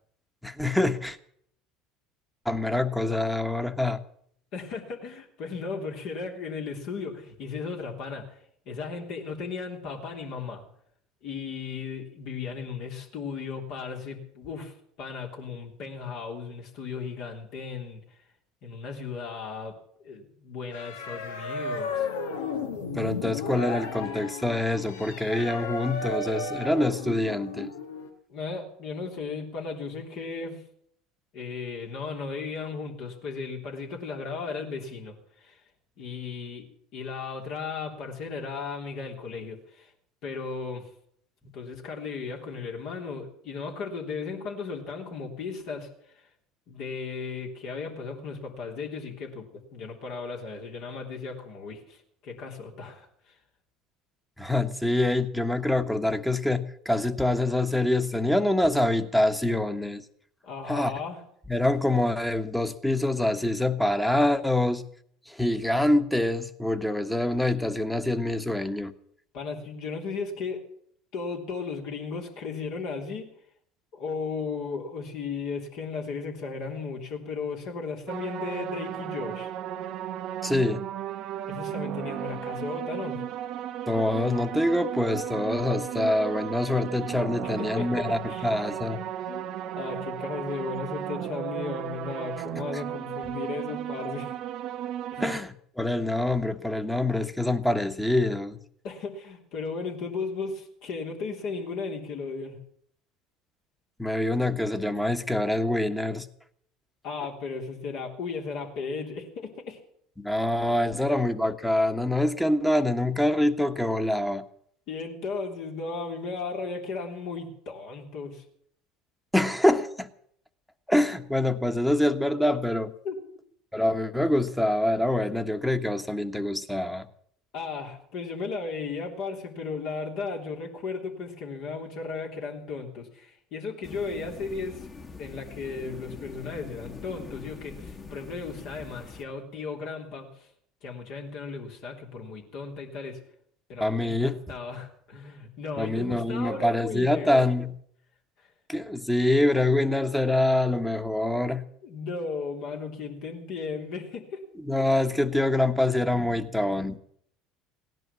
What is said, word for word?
Amera cosa ahora. Pues no, porque era en el estudio. Y esa es otra pana. Esa gente no tenían papá ni mamá. Y vivían en un estudio, parce, uff, pana, como un penthouse, un estudio gigante en, en una ciudad eh, buena de Estados Unidos. Pero entonces, ¿cuál era el contexto de eso? ¿Por qué vivían juntos? Es- eran estudiantes. Nada, yo no sé, pana, yo sé que eh, no, no vivían juntos, pues el parcito que las grababa era el vecino y, y la otra parcera era amiga del colegio, pero entonces Carly vivía con el hermano y no me acuerdo, de vez en cuando soltaban como pistas de qué había pasado con los papás de ellos y que pues, yo no paraba de hablar de eso, yo nada más decía como, uy, qué casota. Ah, sí, ey, yo me creo acordar que es que casi todas esas series tenían unas habitaciones. Ah, Ajá. eran como de dos pisos así separados, gigantes. Uy, yo esa una habitación así en mi sueño. Panas, yo no sé si es que todo- todos los gringos crecieron así o, o si es que en las series exageran mucho, pero ¿se acordás también de Drake y Josh? Sí, Esos también tenían una casota, ¿no? todos, no te digo pues todos, hasta buena suerte Charlie tenían mera casa. Ah, qué cajas de buena suerte, Charlie, hombre, no, ¿cómo vas a confundir eso, parce? Por el nombre, por el nombre, es que son parecidos. Pero bueno, entonces vos, vos, ¿qué? ¿No te diste ninguna de Nickelodeon? Me vi una que se llama Es que Winners. Ah, pero eso será, uy, esa era P L. No, eso era muy bacano. No es que andaban en un carrito que volaba. Y entonces, no, a mí me daba rabia que eran muy tontos. Bueno, pues eso sí es verdad, pero, pero a mí me gustaba, era buena. Yo creo que a vos también te gustaba. Ah, pues yo me la veía, parce, pero la verdad, yo recuerdo pues que a mí me daba mucha rabia que eran tontos. Y eso que yo veía series en la que los personajes eran tontos, yo que, por ejemplo, me gustaba demasiado Tío Grampa, que a mucha gente no le gustaba, que por muy tonta y tales, pero a A mí me mí, encantaba. No, a y te mí no, gustaba me Brett parecía Winners. tan... que- sí, Winners era lo mejor. No, mano, ¿quién te entiende? No, es que tío Grampa sí era muy tonto.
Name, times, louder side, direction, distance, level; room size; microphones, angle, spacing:
voice 1, 0.4-1.2 2.4-4.0 23.0-27.7 54.4-60.0 60.6-60.9 61.5-64.8 65.3-68.9 80.4-80.8 83.9-89.0 95.2-98.6 104.0-106.3 110.2-114.4 119.3-120.1 120.9-122.9 123.7-127.1 143.8-144.4 145.8-147.7 148.7-151.6 154.6-157.0, left 1 dB, 5° left, 1.4 m, -25 dB
voice 2, 4.5-8.4 8.6-10.7 11.2-18.0 18.6-19.7 20.0-22.1 28.3-30.6 31.3-35.6 36.0-39.9 40.2-40.9 41.5-45.9 46.7-52.0 52.2-53.1 60.4-61.2 69.3-70.6 71.1-73.3 73.9-79.5 81.5-83.2 87.4-88.5 89.3-94.3 95.1-95.4 98.8-102.6 107.0-109.8 110.8-111.2 114.9-118.4 123.0-123.2 127.5-134.9 135.2-140.5 140.8-143.2 143.7-147.3 151.8-154.4, left 4 dB, 60° left, 3.3 m, -35 dB
sound 1, 20.7-28.1, left 4 dB, 75° left, 1.6 m, -34 dB
sound 2, 78.1-95.4, right 10 dB, 55° right, 0.8 m, -35 dB
sound 3, 133.8-139.2, left 4 dB, 30° left, 2.0 m, -43 dB
17.5 x 11.0 x 7.4 m
hypercardioid pair, 70°, 0 cm